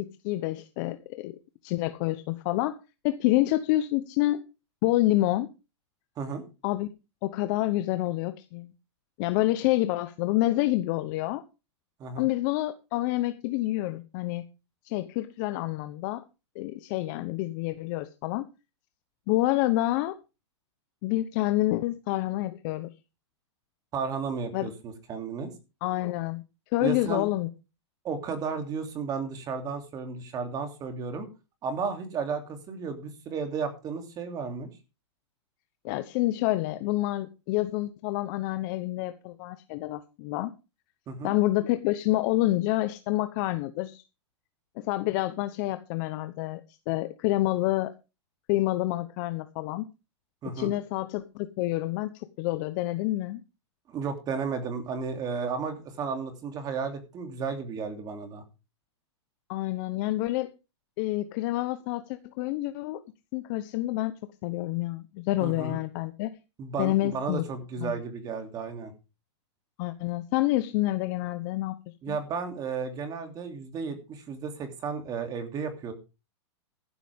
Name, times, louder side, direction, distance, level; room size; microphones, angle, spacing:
voice 1, 0.0-1.3 1.6-2.8 3.0-4.4 4.8-5.5 6.6-6.9 7.2-8.7 9.2-11.4 12.2-14.4 14.8-16.2 16.5-18.5 19.3-20.2 21.0-22.9 24.5-24.7 25.8-26.4 26.7-27.5 35.8-40.5 41.2-44.0 44.8-46.6 46.9-47.9 48.5-49.9 50.5-53.4 59.5-60.5 61.0-63.0 63.3-64.1 64.4-66.3 66.8-67.4 67.8-67.9 69.8-71.8 72.1-72.2, left 17 dB, 40° left, 0.9 m, -28 dB
voice 2, 23.9-25.5 26.8-27.2 28.0-31.3 31.6-34.7 41.1-41.3 50.4-50.7 53.9-58.4 65.4-65.8 66.6-68.9 72.0-75.9, right 5 dB, 25° right, 3.0 m, -33 dB
14.5 x 12.5 x 3.6 m
hypercardioid pair, 145°, 15 cm